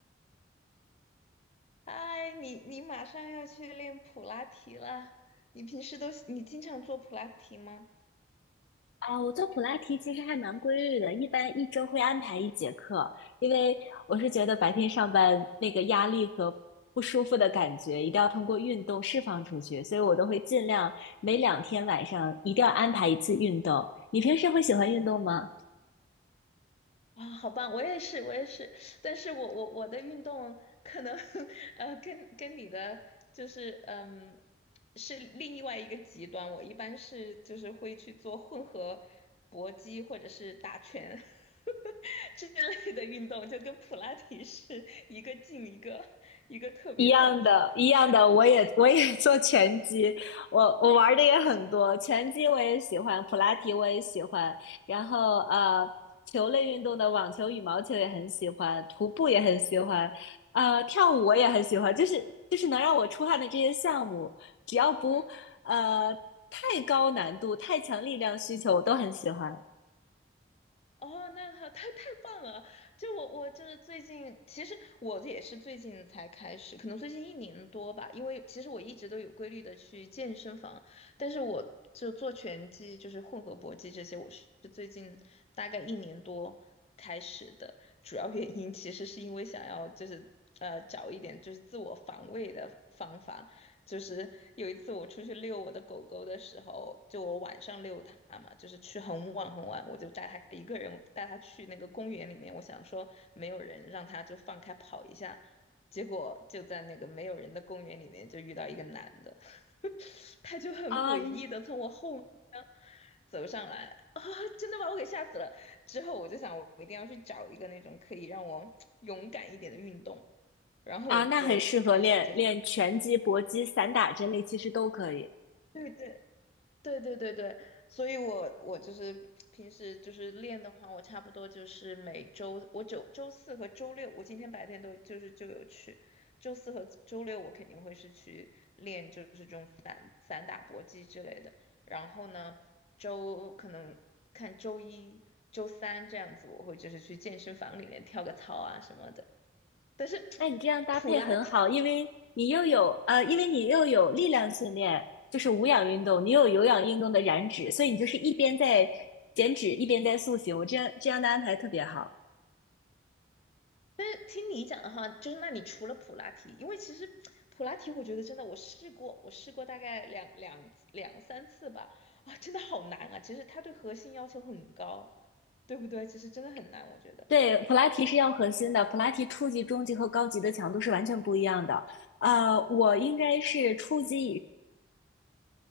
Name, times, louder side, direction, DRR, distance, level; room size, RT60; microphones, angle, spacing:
voice 1, 1.9-5.1 5.5-7.9 27.2-34.4 35.0-39.2 39.5-47.4 51.4-51.6 65.1-65.2 71.0-86.6 87.0-90.3 90.6-105.5 105.9-112.2 112.5-118.7 119.0-120.2 120.9-122.4 125.7-126.2 126.8-129.2 129.5-141.5 141.9-142.6 143.0-144.0 144.3-145.2 145.5-149.2 150.0-150.6 150.9-151.5 157.6-157.7 164.0-175.1 175.7-177.2, left 3 dB, 35° left, 10 dB, 0.5 m, -42 dB
voice 2, 9.0-16.5 17.0-25.5 47.0-55.9 56.3-66.2 66.5-69.6 110.9-111.4 121.1-125.3 150.4-152.1 152.4-155.1 155.3-159.1 159.4-162.1 177.3-184.4, left 7 dB, 80° left, 14 dB, 0.3 m, -27 dB
12.0 x 11.5 x 3.4 m, 1.1 s
head